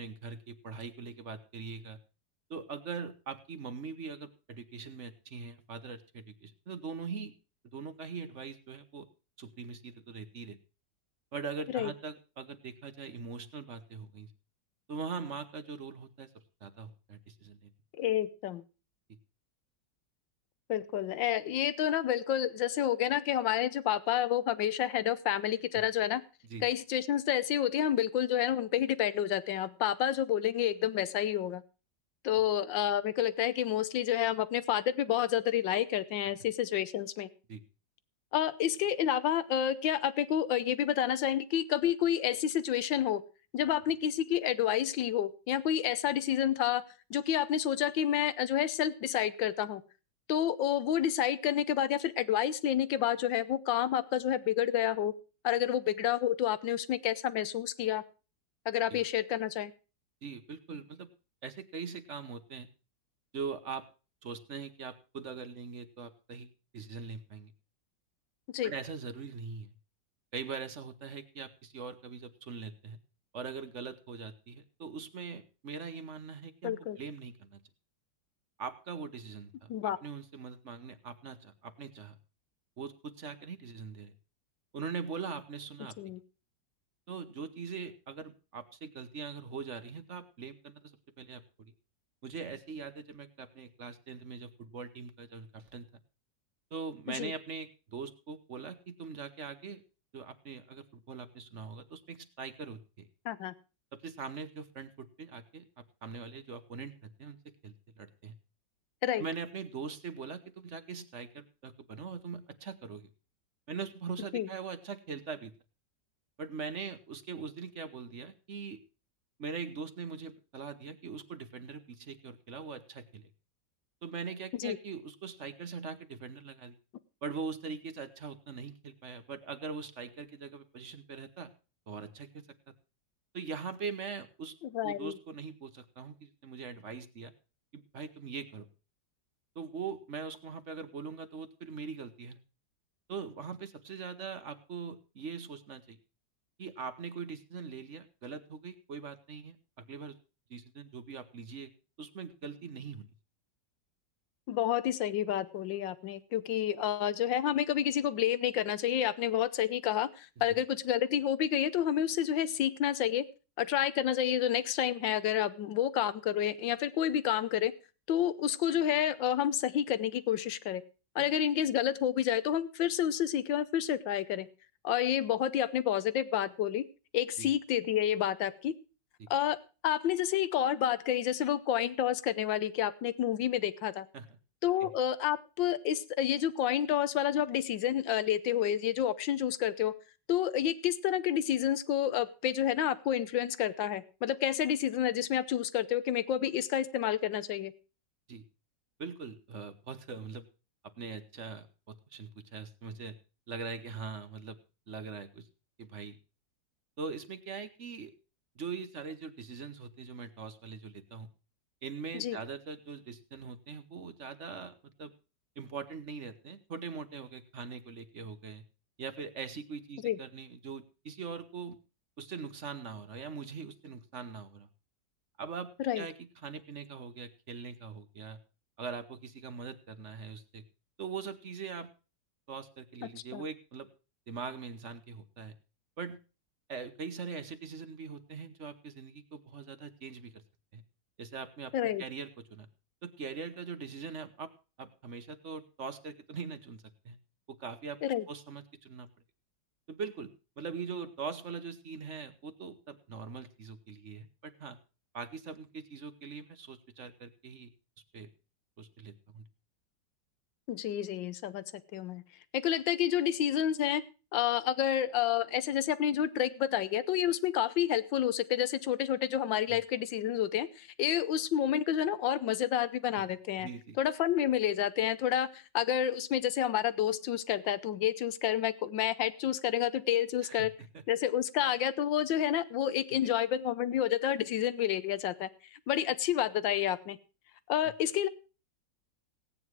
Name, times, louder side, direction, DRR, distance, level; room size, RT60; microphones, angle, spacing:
voice 1, 0.0-2.0 2.5-7.3 7.7-9.1 9.4-10.6 11.3-14.3 14.9-16.3 16.6-17.7 25.7-25.8 26.5-26.6 37.5-37.6 58.9-59.0 60.2-61.1 61.4-62.7 63.3-63.8 64.2-67.5 68.6-69.7 70.3-73.0 73.3-77.6 78.6-82.2 82.8-84.1 84.7-86.0 87.1-91.7 92.2-95.9 96.7-99.8 100.1-103.1 103.9-107.4 107.6-108.4 109.2-113.1 113.7-115.5 116.4-118.8 119.4-123.3 124.0-126.8 127.2-131.5 131.9-132.5 133.3-134.5 134.8-137.3 137.7-138.7 139.5-142.4 143.1-146.0 146.6-150.2 150.5-151.7 152.0-153.1 171.2-171.3 177.4-177.5 184.1-184.3 184.8-184.9 198.3-198.4 199.0-200.5 201.0-203.2 203.5-204.6 204.9-205.5 205.8-206.2 207.0-208.1 208.6-211.3 211.8-215.1 215.6-218.6 219.0-221.8 222.2-224.7 225.4-228.4 228.8-230.6 231.0-231.9 232.5-233.9 234.3-235.5 236.0-236.2 236.7-240.4 240.7-240.8 241.2-242.7 243.0-244.5 244.8-247.2 247.5-248.0 248.3-249.1 249.9-254.8 255.1-257.7 258.1-258.3 258.8-259.4 269.7-269.8 273.1-273.2 273.6-274.0 280.4-280.7 280.9-281.0 283.2-283.3, right 5 dB, 45° right, 11 dB, 1.2 m, -42 dB
voice 2, 18.0-18.6 20.7-26.2 26.6-31.6 32.2-37.3 38.3-43.2 43.5-46.8 47.1-49.8 50.3-55.1 55.4-58.0 58.7-59.7 68.5-68.7 76.6-77.0 79.7-80.0 86.0-86.2 97.2-97.3 103.2-103.5 109.0-109.2 114.3-114.5 124.6-124.8 134.7-135.2 154.5-163.2 163.6-167.7 168.1-170.8 171.1-174.5 174.8-176.8 177.1-178.7 179.3-179.6 179.8-184.1 184.6-189.9 190.3-197.7 212.1-212.4 220.0-220.2 225.8-226.0 233.3-233.4 241.7-242.0 248.0-248.2 260.7-261.6 261.9-262.2 262.5-264.0 264.3-273.7 274.0-280.7 281.1-285.5 285.9-287.2 287.7-288.3, left 11 dB, 85° left, 15 dB, 1.6 m, -29 dB
17.0 x 9.5 x 4.7 m, 0.34 s
omnidirectional pair, 2.0 m